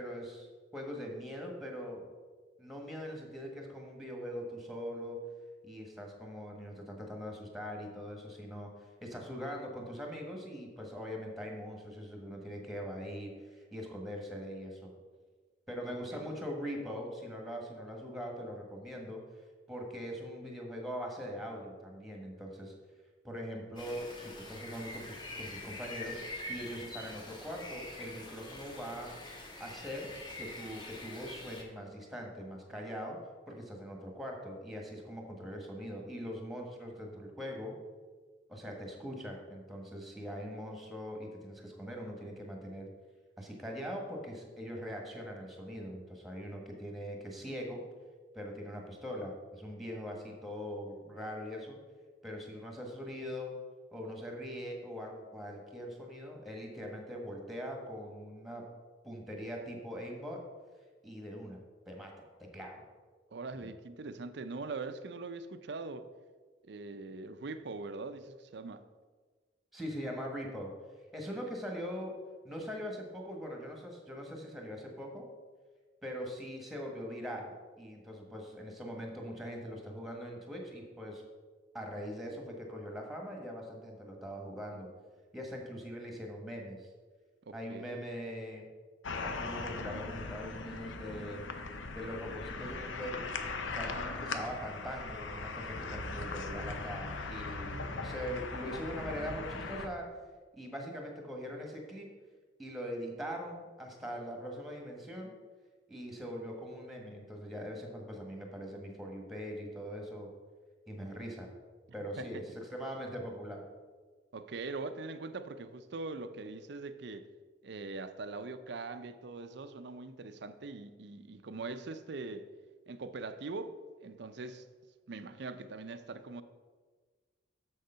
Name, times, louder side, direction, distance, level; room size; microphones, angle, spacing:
voice 1, 0.0-2.1 2.6-5.2 5.6-8.7 9.0-14.9 15.7-19.2 19.7-22.7 23.2-26.2 26.5-29.1 29.6-30.1 30.4-33.2 33.5-37.7 38.5-42.9 43.4-47.8 48.3-51.8 52.2-53.5 53.9-58.6 59.0-60.4 61.0-61.6 61.9-62.3 62.5-62.8 69.7-70.7 71.1-72.1 72.4-75.2 76.0-81.2 81.7-84.9 85.3-86.9 87.5-88.6 89.2-91.4 91.9-93.3 93.7-100.1 100.5-102.1 102.6-105.3 105.9-110.3 110.9-111.5 111.9-113.6, equal, ahead, 1.4 m, -42 dB
sound 1, 23.8-31.6, left 2 dB, 25° left, 1.2 m, -45 dB
voice 2, 63.3-66.0 66.6-68.8 87.5-88.0 93.9-94.1 112.2-112.4 114.3-117.3 117.6-122.5 122.9-124.7 125.1-126.4, right 3 dB, 60° right, 0.5 m, -42 dB
sound 2, 89.0-99.9, left 3 dB, 75° left, 0.7 m, -39 dB
7.1 x 6.6 x 5.6 m
head